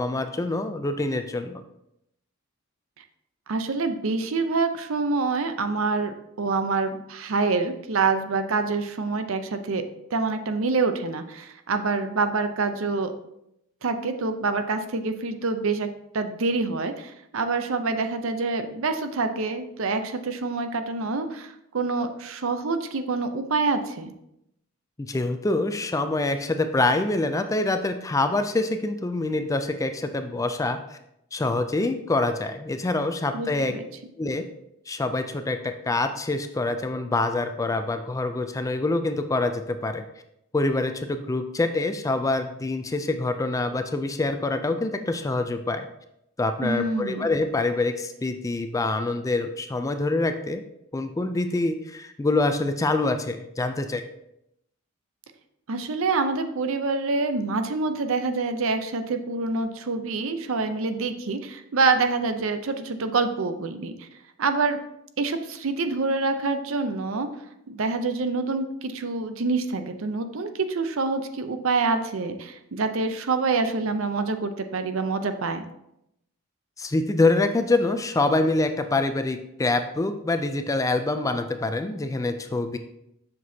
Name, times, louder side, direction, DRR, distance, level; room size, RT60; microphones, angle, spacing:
voice 1, 0.0-1.6 25.0-31.0 31.3-33.8 34.2-34.5 34.9-40.0 40.5-45.9 46.4-50.6 50.9-54.0 76.8-82.8, left 2 dB, 15° left, 8 dB, 0.3 m, -25 dB
voice 2, 3.5-9.8 10.1-13.1 13.8-24.1 33.3-33.8 46.6-47.3 55.7-64.1 64.4-64.8 65.2-67.3 67.7-75.6, right 3 dB, 65° right, 8 dB, 0.6 m, -26 dB
7.4 x 6.1 x 2.7 m, 0.81 s
head